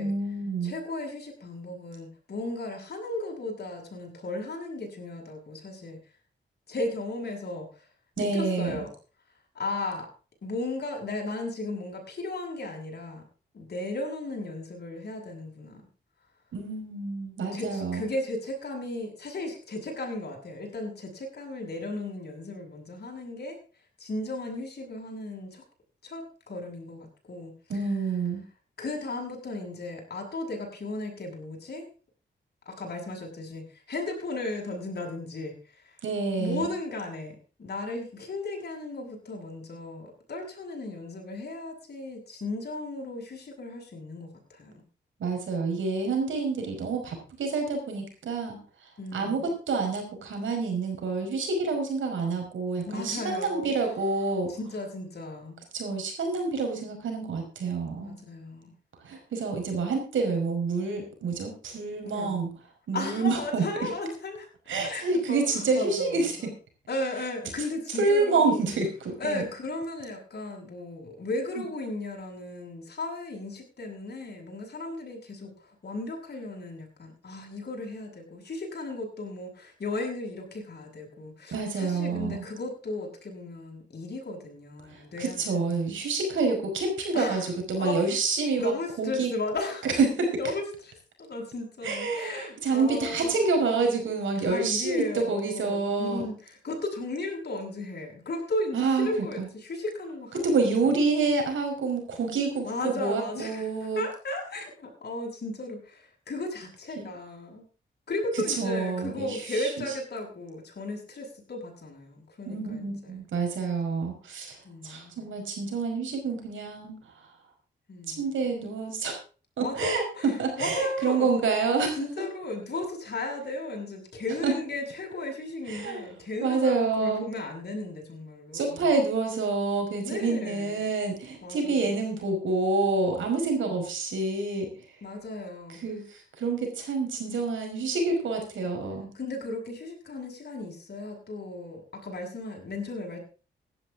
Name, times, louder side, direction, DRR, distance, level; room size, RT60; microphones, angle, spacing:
voice 1, 0.0-0.8 8.2-8.8 16.5-18.0 27.7-28.4 36.0-36.7 45.2-48.6 49.1-54.5 55.7-58.2 59.0-62.5 62.9-63.6 64.7-66.5 68.0-69.5 71.6-71.7 81.5-82.4 84.9-89.3 89.8-90.4 91.8-96.3 98.7-99.1 99.4-99.5 100.4-104.0 107.0-107.1 108.6-109.9 112.5-114.6 114.8-117.0 118.1-119.2 119.6-122.0 124.4-124.5 125.7-126.0 126.4-127.3 128.5-134.7 135.7-139.1, right 4 dB, 85° right, 3 dB, 5.3 m, -28 dB
voice 2, 0.6-6.0 6.7-7.9 8.2-8.9 9.6-10.1 10.4-13.2 13.5-15.8 17.5-23.6 24.0-25.6 26.0-27.5 28.8-31.9 32.7-36.0 36.3-44.8 49.0-49.5 52.9-53.7 54.5-55.6 58.0-58.7 62.0-62.4 62.9-64.5 64.8-66.5 66.9-68.7 69.2-85.8 87.1-87.5 87.8-88.0 88.6-89.9 90.4-93.4 94.4-100.5 102.6-103.7 104.0-107.6 108.1-113.2 114.6-115.1 117.9-118.3 119.6-121.3 122.0-128.9 130.0-130.9 131.4-132.0 135.0-135.8 139.1-143.2, left 2 dB, 55° left, 0 dB, 7.1 m, -35 dB
17.0 x 12.0 x 3.7 m, 0.37 s
cardioid pair, 85°, 20 cm